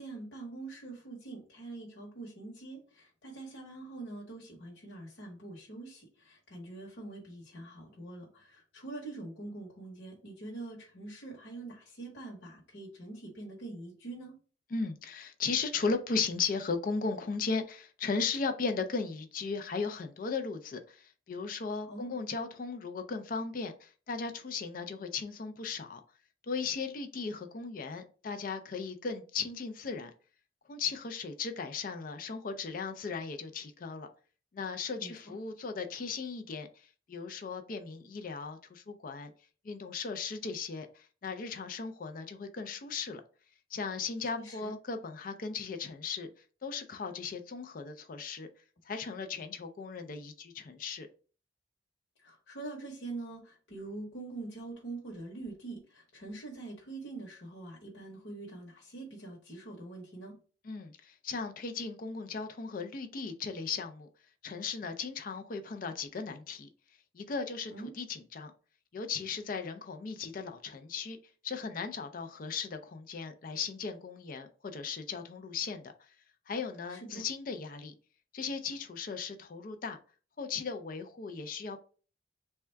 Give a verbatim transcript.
店办公室附近开了一条步行街，大家下班后呢都喜欢去那儿散步休息，感觉氛围比以前好多了。除了这种公共空间，你觉得城市还有哪些办法可以整体变得更宜居呢？嗯，其实除了步行街和公共空间，城市要变得更宜居，还有很多的路子。比如说，公哦，共交通如果更方便，大家出行呢就会轻松不少。多一些绿地和公园，大家可以更亲近自然。空气和水质改善了，生活质量自然也就提高了。那社区没错。服务做得贴心一点，比如说便民医疗、图书馆、运动设施这些，那日常生活呢就会更舒适了。像新加坡、确实，哥本哈根这些城市，都是靠这些综合的措施，才成了全球公认的宜居城市。说到这些呢，比如公共交通或者绿地，城市在推进的时候啊，一般会遇到哪些比较棘手的问题呢？嗯，像推进公共交通和绿地这类项目，城市呢经常会碰到几个难题，一个就是土嗯，地紧张，尤其是在人口密集的老城区，是很难找到合适的空间来新建公园或者是交通路线的。还有呢，是的，资金的压力，这些基础设施投入大，后期的维护也需要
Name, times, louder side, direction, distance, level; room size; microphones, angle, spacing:
voice 1, 0.0-14.4 21.9-22.1 35.0-35.1 44.4-44.7 52.2-60.4 67.7-67.9 76.9-77.2, right 2 dB, 65° left, 1.0 m, -44 dB
voice 2, 14.7-26.0 26.4-30.1 30.7-34.1 34.5-39.3 39.6-43.2 43.7-46.3 46.6-48.5 48.8-51.1 60.6-64.1 64.4-66.7 67.1-68.5 68.9-71.2 71.4-76.1 76.5-77.9 78.3-80.0 80.4-81.8, left 5 dB, 45° left, 0.4 m, -37 dB
3.5 x 2.2 x 4.4 m
head